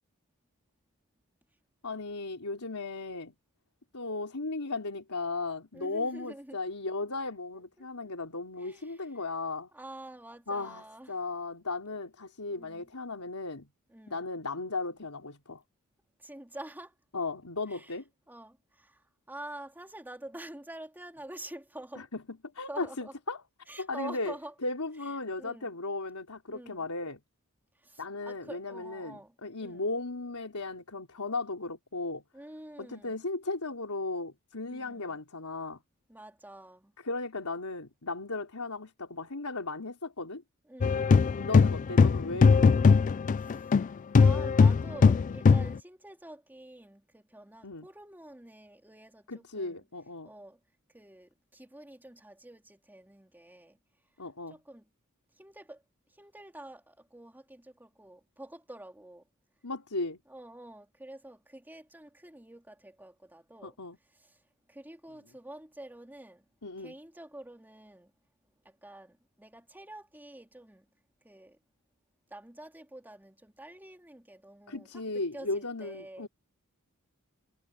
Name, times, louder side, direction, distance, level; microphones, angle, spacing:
voice 1, 1.8-3.3 3.9-9.7 10.5-13.7 14.1-15.6 17.1-18.1 22.0-23.4 23.8-24.4 24.6-27.2 28.0-32.2 32.8-35.8 37.0-40.4 41.4-42.8 47.6-47.9 49.3-50.3 54.2-54.6 59.6-60.2 63.6-64.0 66.6-67.0 74.7-76.3, left 3 dB, 80° left, 3.9 m, -36 dB
voice 2, 5.7-6.6 7.5-7.9 8.6-9.1 9.7-11.2 12.5-12.9 13.9-14.2 16.2-17.0 17.7-18.0 18.3-22.0 22.7-23.1 23.7-24.5 25.0-25.1 25.4-25.7 26.5-26.9 27.8-29.3 29.6-29.8 32.3-33.2 34.7-35.2 36.1-36.9 40.7-41.3 43.4-49.8 50.2-50.6 50.9-53.8 54.5-54.8 55.4-55.8 56.1-59.2 60.3-63.8 64.2-64.3 64.7-66.4 66.8-68.1 68.6-70.9 71.2-71.6 72.3-76.3, right 1 dB, 10° right, 2.8 m, -48 dB
sound 1, 40.8-43.9 44.1-45.8, left 5 dB, 35° left, 0.3 m, -20 dB
head